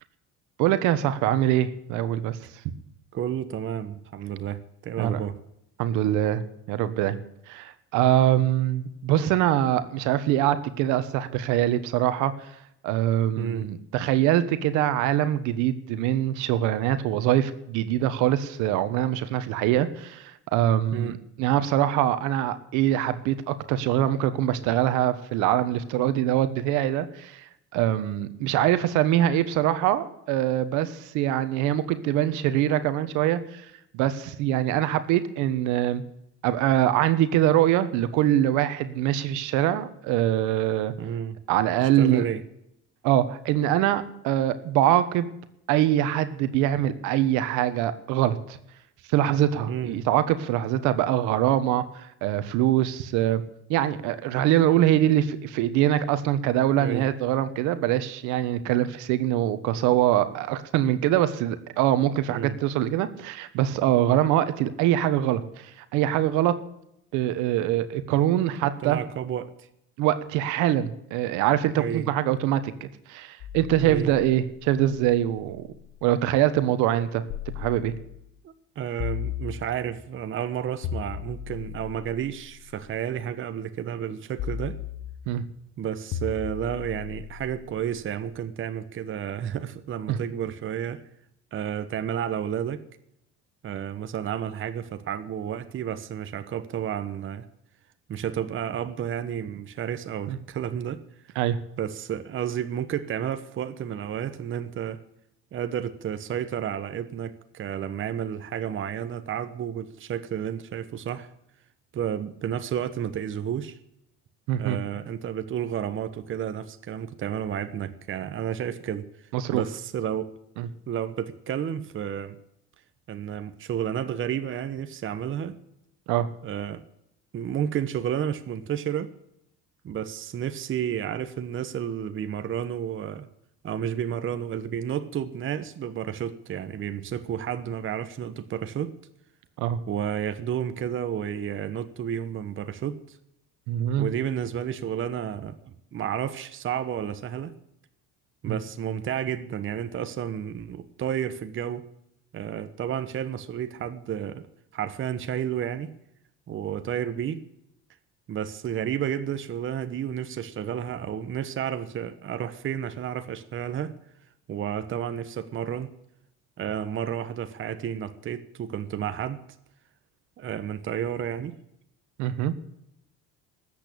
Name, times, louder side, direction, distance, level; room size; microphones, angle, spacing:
voice 1, 0.6-2.4 5.0-5.2 5.8-6.4 6.7-7.2 7.5-12.5 12.8-27.4 27.7-33.7 33.9-36.0 36.4-40.9 41.5-42.2 43.0-45.3 45.7-48.6 49.1-53.4 53.7-66.5 67.1-69.0 70.0-75.6 76.0-77.2 77.5-77.9 85.3-85.4 90.1-90.2 100.3-100.4 101.3-101.6 114.5-114.8 119.3-119.6 120.6-120.7 126.1-126.3 139.6-139.8 143.7-144.1 148.5-148.6 172.2-172.5, right 12 dB, 80° right, 1.3 m, -23 dB
voice 2, 3.1-5.4 13.4-13.7 20.9-21.1 41.0-41.4 41.8-42.4 49.7-50.0 56.8-57.1 62.3-62.6 68.8-69.7 71.7-72.1 73.8-74.1 76.6-76.7 78.4-84.8 85.8-91.0 91.5-92.8 93.6-97.5 98.1-101.0 101.8-105.0 105.5-111.3 111.9-113.8 114.6-119.1 119.5-120.3 120.9-122.4 123.1-125.6 126.4-126.8 127.3-129.1 129.8-133.3 133.6-139.0 139.9-143.2 144.0-147.5 148.4-151.8 152.3-154.5 154.7-155.9 156.5-157.4 158.3-163.9 164.5-165.9 166.6-169.4 170.4-171.5, right 9 dB, 45° right, 1.2 m, -31 dB
sound 1, 73.4-76.2 77.3-78.3 79.0-80.1 80.8-83.1 84.4-85.5 86.1-88.3, left 10 dB, 60° left, 1.1 m, -37 dB
13.5 x 8.6 x 8.5 m
cardioid pair, 110°, 30 cm